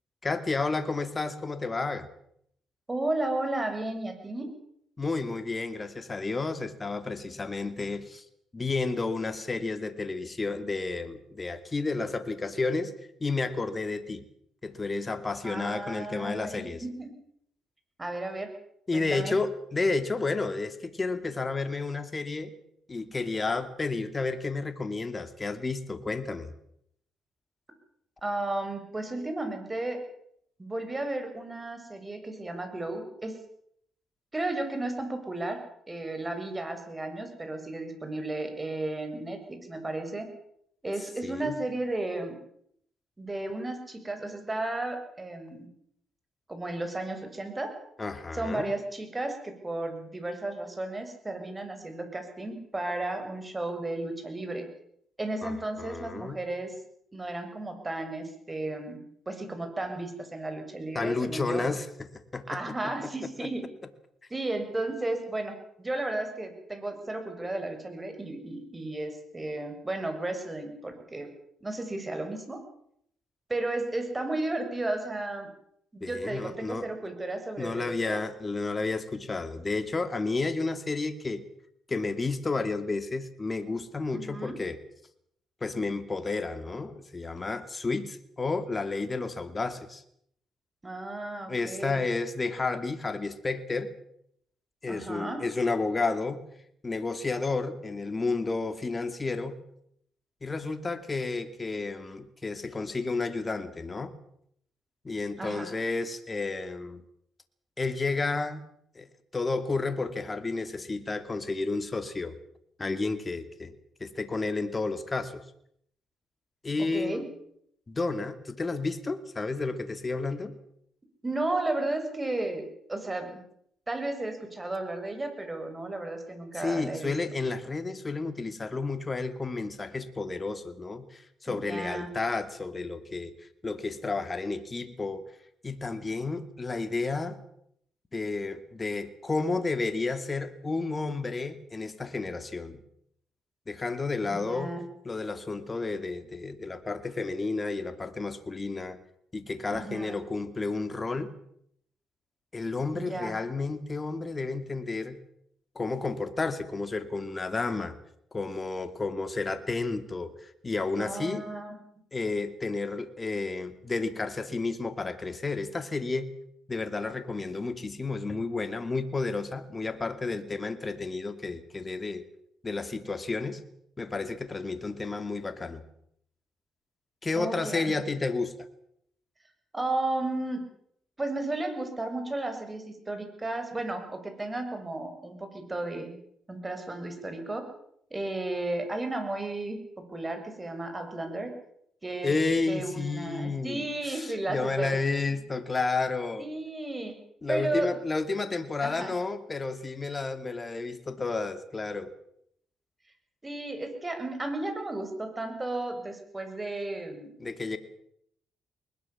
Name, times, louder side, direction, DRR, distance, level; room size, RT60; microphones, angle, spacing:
voice 1, 0.2-2.1 5.0-8.2 8.5-12.9 13.2-14.2 14.6-16.8 18.9-22.5 22.9-26.5 41.2-41.6 48.0-48.7 55.4-56.4 60.9-62.1 62.3-62.9 63.4-63.5 76.0-76.9 77.6-81.4 81.9-84.8 85.6-90.0 91.5-93.9 94.8-96.4 96.8-99.6 100.4-104.1 105.0-107.0 107.8-108.6 109.0-109.1 109.3-112.4 112.8-113.7 114.0-115.4 116.6-117.2 117.9-120.5 126.5-133.3 133.6-135.2 135.6-137.4 138.1-142.8 143.7-144.7 145.0-149.0 149.3-151.3 152.5-155.2 155.7-158.0 158.3-161.5 162.1-166.3 166.7-172.3 172.6-173.6 174.0-175.8 177.2-178.7 192.2-196.5 197.4-202.1 207.4-207.8, left 3 dB, 30° left, 9 dB, 2.6 m, -31 dB
voice 2, 2.9-4.5 15.4-17.1 18.0-18.5 18.9-19.3 28.2-30.0 30.6-33.3 34.3-35.6 35.9-40.3 40.8-42.4 43.2-45.7 46.5-47.7 48.3-54.7 55.2-56.7 57.1-59.0 59.3-61.6 62.5-63.7 64.3-71.3 71.6-72.6 73.5-75.5 75.9-78.2 84.1-84.6 90.8-92.0 94.9-95.4 105.4-105.7 116.8-117.2 121.2-122.6 122.9-123.4 123.9-127.1 131.5-132.1 144.3-144.8 149.7-150.2 152.9-153.3 161.0-161.8 177.4-178.0 179.7-180.6 181.2-186.2 186.5-187.6 188.1-189.8 190.1-191.5 192.0-192.3 192.7-195.0 196.4-197.1 197.5-197.9 198.8-199.1 203.4-207.3, right 2 dB, 20° right, 6 dB, 7.0 m, -33 dB
21.0 x 20.5 x 7.3 m, 0.71 s
supercardioid pair, 65°, 0 cm